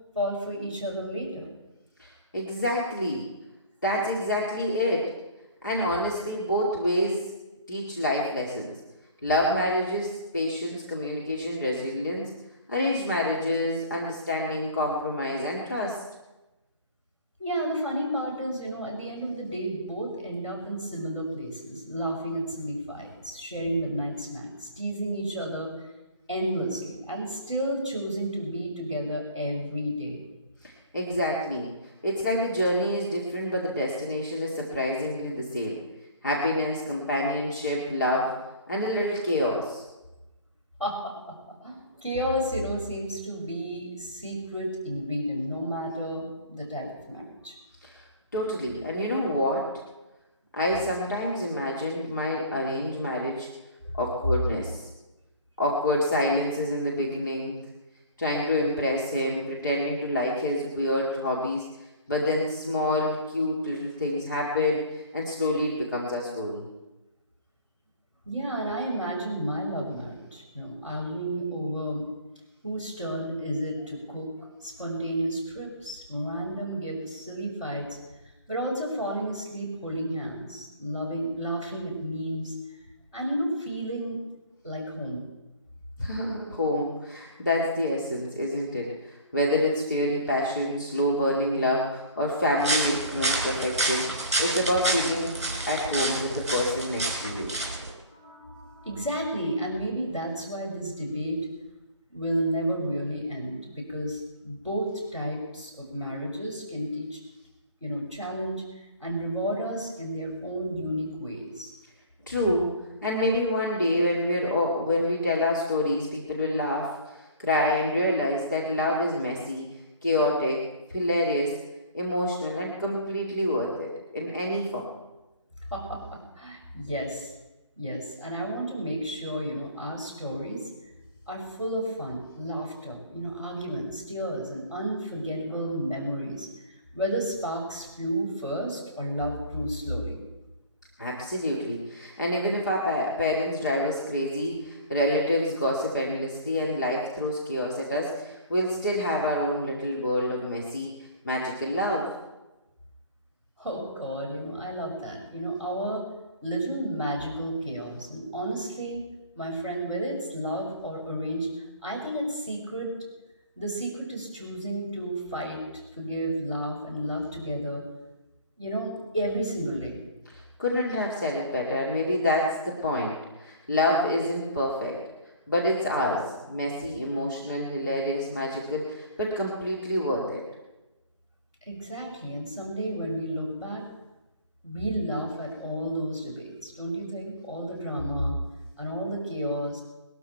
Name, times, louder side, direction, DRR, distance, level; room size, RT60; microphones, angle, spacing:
voice 1, 0.1-1.5 17.4-25.7 26.3-30.2 40.8-41.3 41.6-47.5 68.2-72.1 72.6-78.0 78.5-82.5 83.1-84.2 84.6-85.3 98.0-101.4 102.1-107.2 107.8-108.6 109.0-111.7 125.7-127.3 127.8-130.7 131.3-136.5 136.9-140.2 153.6-156.0 156.4-159.0 159.3-161.5 161.8-162.9 163.6-165.6 165.9-167.8 168.6-170.0 181.6-183.8 184.6-188.4 188.8-189.8, right 1 dB, 10° left, -11 dB, 4.8 m, -32 dB
voice 2, 2.0-3.3 3.8-5.1 5.6-7.3 7.7-8.7 9.2-12.3 12.7-16.0 30.6-31.7 32.0-35.8 36.2-38.3 38.7-39.8 47.8-48.1 48.3-49.7 50.5-53.5 53.9-54.9 55.6-57.6 58.2-61.7 62.1-66.7 86.0-95.3 95.7-97.5 112.3-112.7 113.0-119.7 120.0-121.6 121.9-124.9 141.0-151.0 151.2-152.1 170.3-175.0 175.5-180.4, left 1 dB, 40° left, -4 dB, 2.2 m, -27 dB
sound 1, 92.6-97.9, right 2 dB, 30° right, 4.6 m, -29 dB
21.0 x 13.0 x 4.6 m, 1.0 s
figure-of-eight pair, 170°, 16 cm